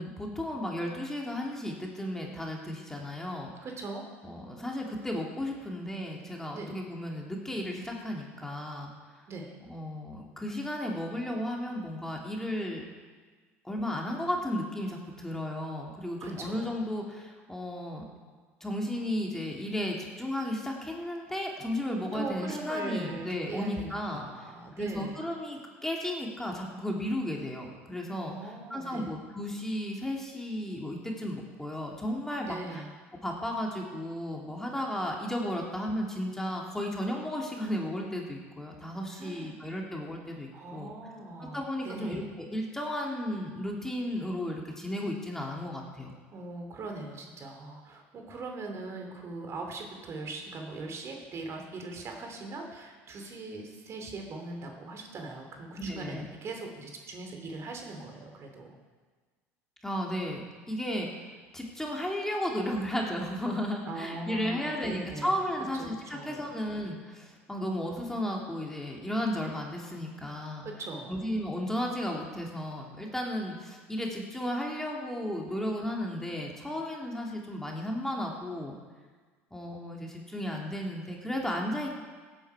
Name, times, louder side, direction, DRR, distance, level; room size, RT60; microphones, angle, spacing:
voice 1, 0.0-3.5 4.2-8.9 9.7-12.8 13.6-18.0 18.6-24.5 24.8-32.8 33.2-40.9 41.4-46.1 55.8-56.3 59.8-70.7 71.1-78.8 79.5-82.0, left 1 dB, 5° left, -1 dB, 2.5 m, -34 dB
voice 2, 3.6-4.0 6.5-6.7 9.3-9.5 16.2-16.8 22.1-25.2 28.3-29.1 32.5-32.9 39.1-39.6 40.5-41.6 41.8-42.2 46.3-58.8 63.9-65.4 66.1-66.5 70.6-71.2, right 3 dB, 40° right, 2 dB, 2.8 m, -40 dB
16.0 x 9.1 x 4.7 m, 1.4 s
hypercardioid pair, 85°, 7 cm